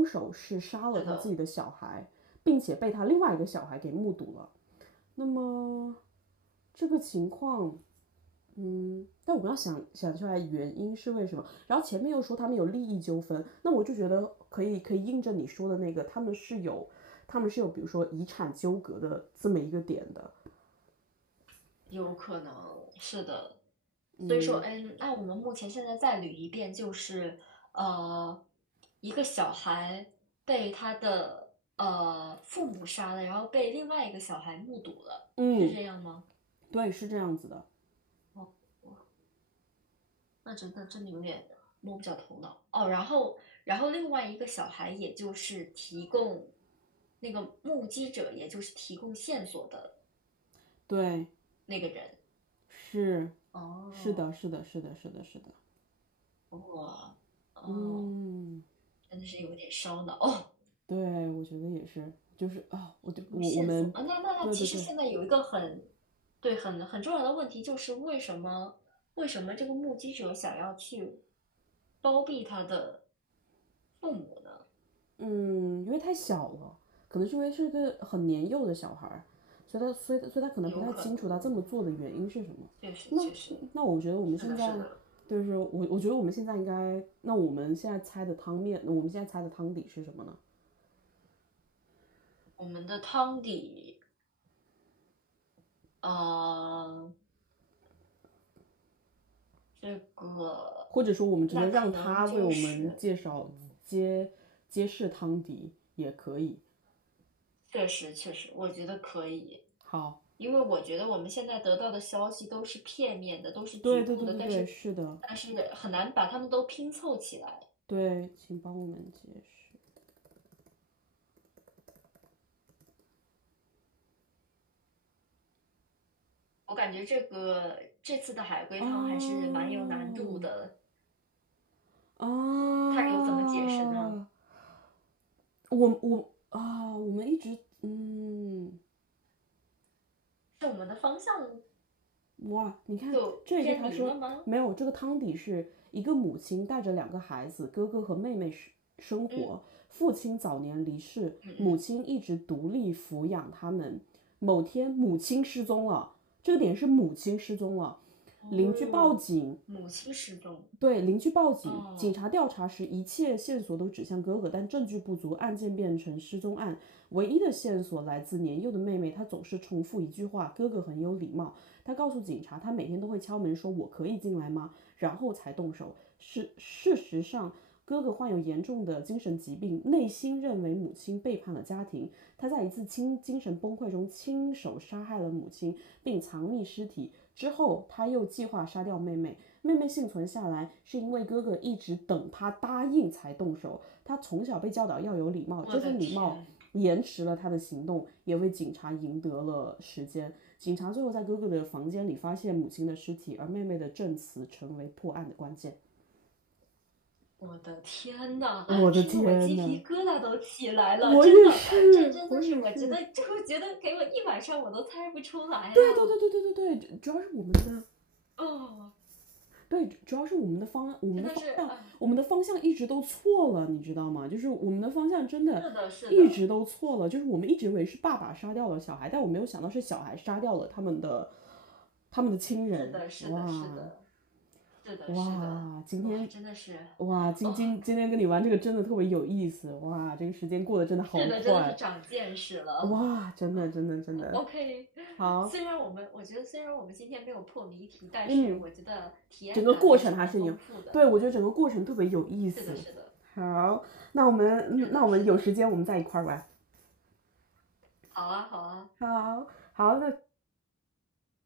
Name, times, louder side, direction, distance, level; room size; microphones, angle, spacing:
voice 1, 0.0-2.1 2.5-4.5 4.8-4.9 5.2-6.0 6.8-7.8 8.6-20.0 24.2-24.6 35.4-35.7 36.7-37.6 50.9-51.3 52.7-53.3 53.9-55.3 57.7-58.6 60.9-62.1 62.4-63.9 64.4-64.9 75.2-76.7 77.1-79.2 79.5-82.7 83.1-84.9 85.3-90.4 100.9-104.3 104.7-105.7 106.0-106.6 109.8-110.1 113.8-115.2 117.9-119.1 119.5-119.7 128.8-130.5 132.2-134.3 134.5-134.9 135.7-136.2 136.5-137.6 137.8-138.8 142.4-143.2 143.5-144.1 144.5-145.6 145.9-148.7 149.0-151.3 151.6-154.0 154.4-156.1 156.4-157.9 158.5-159.6 160.8-196.4 196.7-205.7 208.7-209.8 211.0-213.0 215.7-217.8 219.5-225.7 226.1-231.8 232.1-233.9 235.1-236.3 237.0-242.3 242.8-244.4 245.2-245.5 248.2-248.7 249.5-253.0 253.2-256.4 259.0-260.1, right 4 dB, 45° right, 0.4 m, -30 dB
voice 2, 0.9-1.3 21.9-23.5 24.3-28.4 29.0-30.1 30.5-31.5 31.8-35.2 35.6-36.2 38.3-38.4 38.8-39.0 40.4-41.4 41.8-46.5 47.2-49.9 51.7-52.1 53.5-54.2 56.5-57.1 57.6-58.1 59.1-60.4 63.2-65.8 66.4-68.7 69.2-71.2 72.0-73.0 74.0-74.6 80.7-81.1 82.8-83.6 84.4-84.9 92.6-93.9 96.0-97.1 99.8-100.8 101.5-103.0 107.7-109.6 110.4-114.6 115.3-117.6 126.7-130.7 132.9-134.2 140.6-141.6 143.1-144.4 149.3-149.5 151.4-151.8 158.4-159.2 159.7-160.7 161.6-162.1 195.6-196.5 207.4-216.0 218.4-218.9 221.2-221.8 225.6-226.3 232.7-234.0 234.8-235.6 236.0-236.9 237.4-237.7 241.1-243.0 243.5-243.7 244.1-249.8 250.4-251.0 252.6-253.1 254.8-255.0 255.3-255.4 258.1-258.9, right 2 dB, 65° right, 1.6 m, -34 dB
7.9 x 5.2 x 2.3 m
head